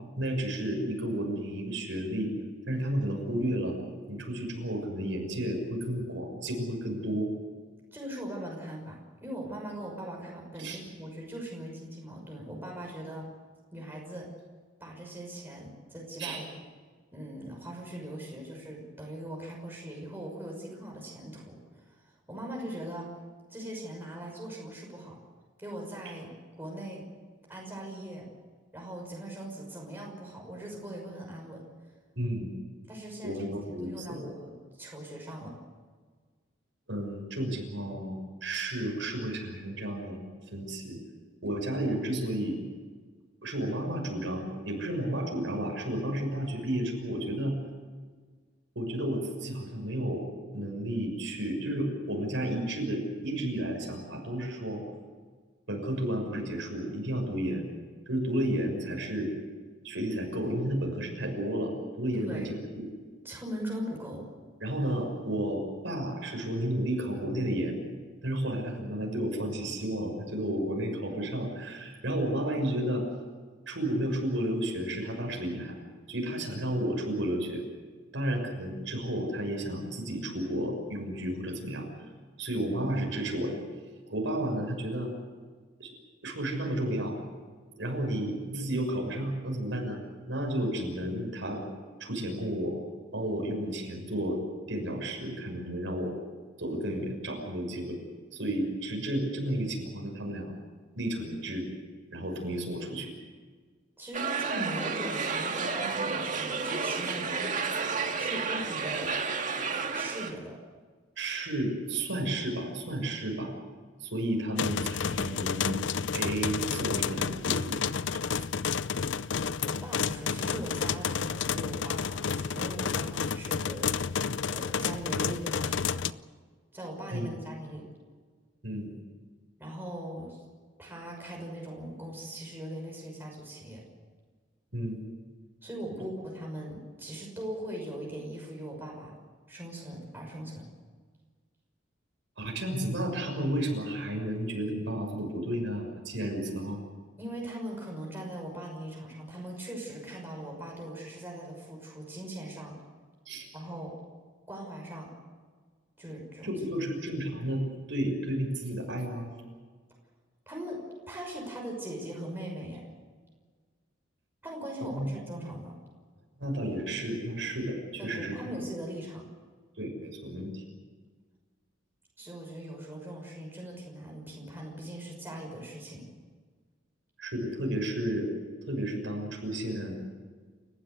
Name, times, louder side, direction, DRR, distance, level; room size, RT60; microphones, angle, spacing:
voice 1, 0.2-2.3 2.7-3.8 4.1-7.3 10.6-10.8 16.2-16.4 32.2-32.5 33.2-34.2 36.9-41.0 41.4-42.6 43.4-47.6 48.7-50.2 50.5-54.8 55.7-57.6 58.1-59.3 59.8-62.9 64.6-67.7 68.2-73.0 73.7-75.7 76.1-77.6 78.1-81.8 82.4-83.6 84.1-85.1 85.8-85.9 86.2-87.2 87.8-90.0 90.3-91.6 92.0-92.8 93.1-94.4 94.7-96.1 96.6-98.0 98.3-100.5 101.0-101.7 102.1-103.1 111.2-113.5 114.0-115.8 116.1-117.9 127.1-127.3 128.6-128.9 134.7-135.0 142.4-146.8 153.3-153.5 156.4-159.3 164.9-165.1 166.4-168.6 169.7-170.6 177.2-178.3 178.7-180.0, right 1 dB, 70° right, 1 dB, 6.4 m, -32 dB
voice 2, 7.9-13.3 13.7-14.3 14.8-16.4 17.1-23.1 23.5-25.2 25.6-26.3 26.6-27.1 27.5-28.3 28.7-31.6 32.9-33.4 33.8-35.5 62.1-62.6 63.2-64.2 104.0-107.7 108.2-109.1 109.9-110.6 119.6-123.9 124.5-126.0 126.7-127.8 129.6-130.4 130.8-133.8 135.6-139.1 139.5-140.6 147.2-152.7 153.5-153.9 154.5-155.1 156.0-156.5 160.5-160.8 161.1-162.8 164.4-165.7 168.0-169.2 172.2-176.1, right 1 dB, 10° right, -1 dB, 6.0 m, -40 dB
sound 1, 104.1-110.3, right 4 dB, 40° right, 2.0 m, -31 dB
sound 2, 114.6-126.1, left 6 dB, 65° left, 0.6 m, -31 dB
29.5 x 15.5 x 8.2 m, 1.5 s
head